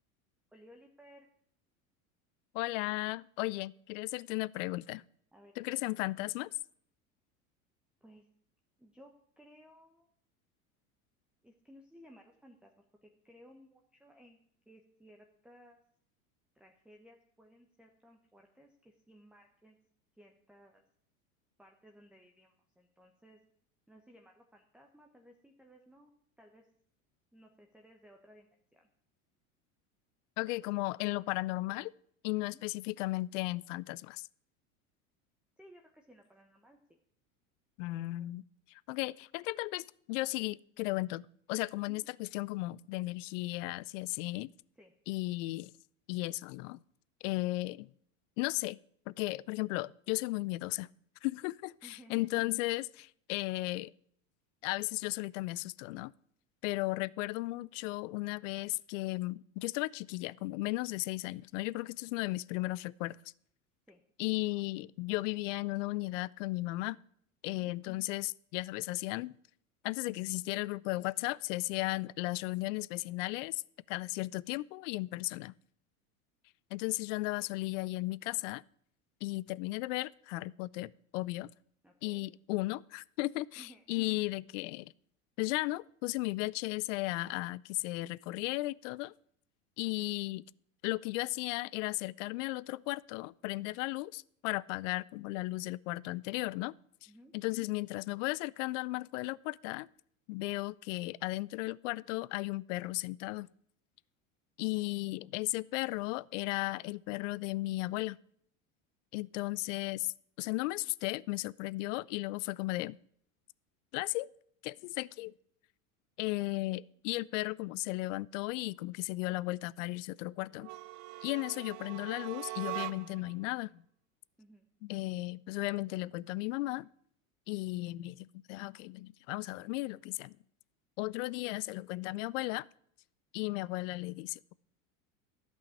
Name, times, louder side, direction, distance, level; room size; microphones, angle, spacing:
voice 1, 0.5-1.3 5.3-5.8 8.0-8.3 8.8-10.1 11.4-15.8 16.5-19.8 20.2-20.8 21.6-23.4 23.9-26.7 27.3-28.9 32.3-32.6 35.6-37.0 41.9-42.0 44.7-44.9 51.8-52.3 63.9-64.0 67.5-67.7 81.8-82.3 83.6-83.8 97.1-97.3 104.6-105.1 116.7-116.8 124.4-124.6, equal, 5° right, 1.0 m, -59 dB
voice 2, 2.5-5.0 5.6-6.5 30.4-31.9 32.2-34.2 37.8-41.2 41.5-44.5 45.1-45.7 46.1-46.8 47.2-47.9 48.4-48.8 49.1-50.9 51.2-53.9 54.6-56.1 56.6-63.2 64.2-67.0 67.4-69.4 69.8-73.6 73.9-75.5 76.7-78.6 79.2-81.5 82.0-84.9 85.4-89.1 89.8-90.4 90.8-96.7 97.0-99.9 100.3-103.5 104.6-108.2 109.1-113.0 113.9-114.3 114.6-115.3 116.2-120.7 121.2-123.8 124.8-126.9 127.5-130.4 131.0-132.7 133.3-134.4, left 21 dB, 60° left, 0.5 m, -35 dB
sound 1, 120.6-123.3, right 18 dB, 45° right, 0.5 m, -42 dB
12.5 x 5.5 x 8.6 m
hypercardioid pair, 95°, 42 cm